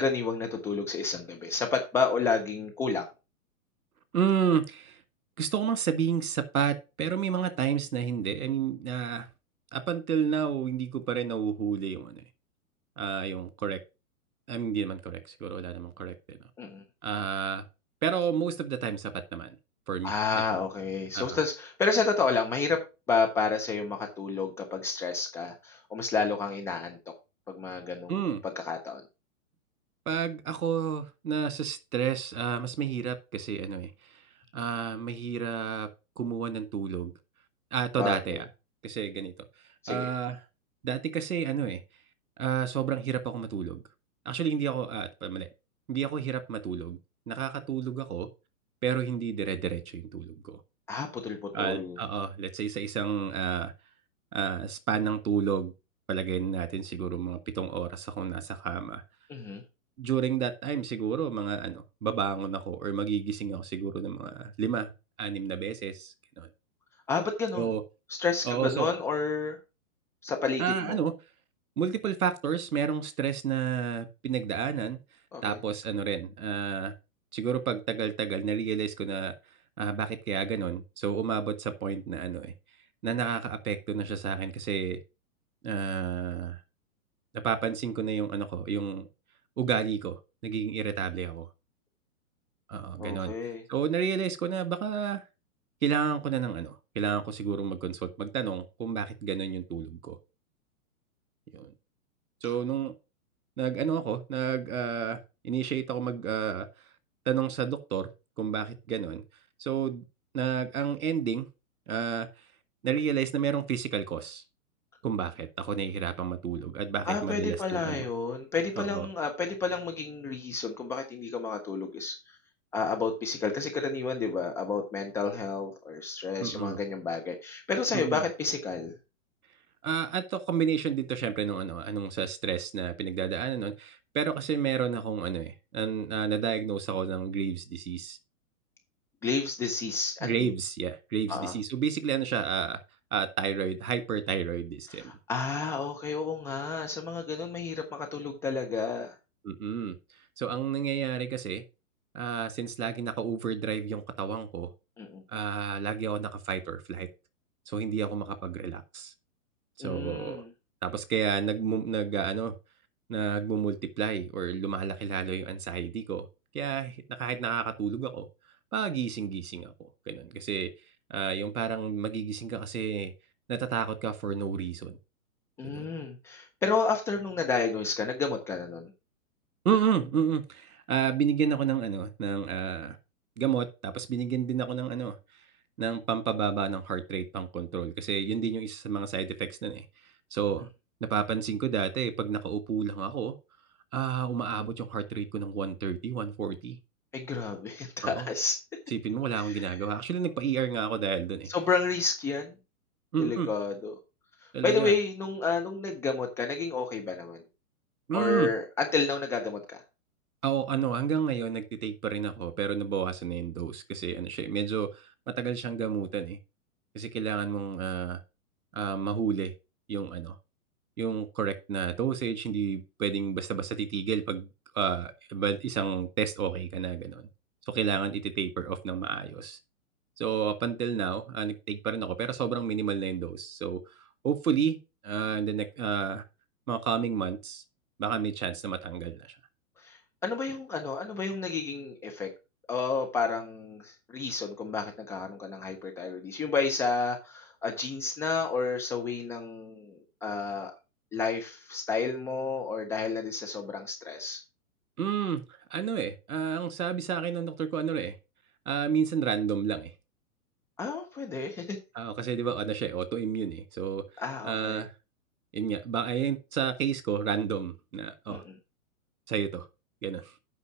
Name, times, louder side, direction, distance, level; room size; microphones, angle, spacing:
voice 1, 0.0-3.1 16.6-16.8 20.0-22.8 23.1-27.1 27.5-29.0 38.0-38.4 39.8-40.1 50.9-52.0 59.3-59.6 67.1-67.7 68.1-69.6 70.2-71.0 75.3-75.6 93.0-93.6 117.1-122.4 122.7-128.9 139.2-140.5 141.3-141.5 144.9-149.1 155.0-155.2 159.8-160.5 175.6-178.9 197.1-198.6 199.3-199.8 201.5-202.6 203.2-203.9 204.4-207.4 208.1-209.8 239.8-242.3 242.7-250.7 251.1-254.4 260.8-261.8 264.2-264.8 268.3-268.6, left 4 dB, 5° left, 0.4 m, -31 dB
voice 2, 4.1-5.0 5.4-9.3 9.7-12.2 13.0-13.8 14.5-16.4 17.0-17.6 18.0-19.6 19.9-20.4 21.1-21.4 28.1-28.4 30.1-33.9 34.5-35.9 36.2-37.1 37.7-38.5 38.8-39.3 39.9-40.4 40.8-41.8 42.4-43.8 44.3-45.5 45.9-47.0 47.3-48.3 48.8-50.6 51.5-53.7 54.3-55.7 56.1-59.0 60.0-64.9 65.2-66.5 67.5-67.8 68.5-68.9 70.6-71.1 71.8-75.0 75.4-76.9 77.3-79.3 79.8-82.5 83.0-85.0 85.6-86.6 87.4-89.1 89.6-91.5 92.7-93.3 93.7-95.2 95.8-100.2 101.5-101.7 102.4-102.9 103.6-105.2 105.4-106.7 107.3-108.1 108.4-109.2 109.6-110.0 110.3-111.5 111.9-112.3 112.8-114.4 115.0-118.0 118.8-119.1 126.4-126.8 127.9-128.2 129.8-138.2 140.2-142.8 143.1-145.1 149.4-150.0 150.4-151.6 152.1-154.7 155.3-157.1 157.7-159.1 159.8-160.4 160.8-162.5 163.1-166.2 166.5-168.3 168.7-169.7 170.1-170.7 171.1-173.1 173.5-175.0 175.6-175.9 179.7-183.0 183.4-185.2 185.8-189.8 190.3-190.7 191.1-193.3 193.9-196.8 198.0-198.3 198.9-201.5 203.1-203.5 204.5-204.9 208.1-208.5 210.4-216.4 216.9-218.2 218.7-219.5 219.9-220.3 221.0-224.5 224.8-227.2 227.7-229.6 230.2-233.8 234.2-234.8 235.0-236.2 236.7-237.6 238.0-239.4 255.0-255.4 255.7-258.2 258.7-259.9 262.0-264.0 264.4-264.9 265.5-268.4 269.3-269.7 270.0-270.3, right 8 dB, 75° right, 1.8 m, -31 dB
8.3 x 5.5 x 5.8 m
hypercardioid pair, 135°, 43 cm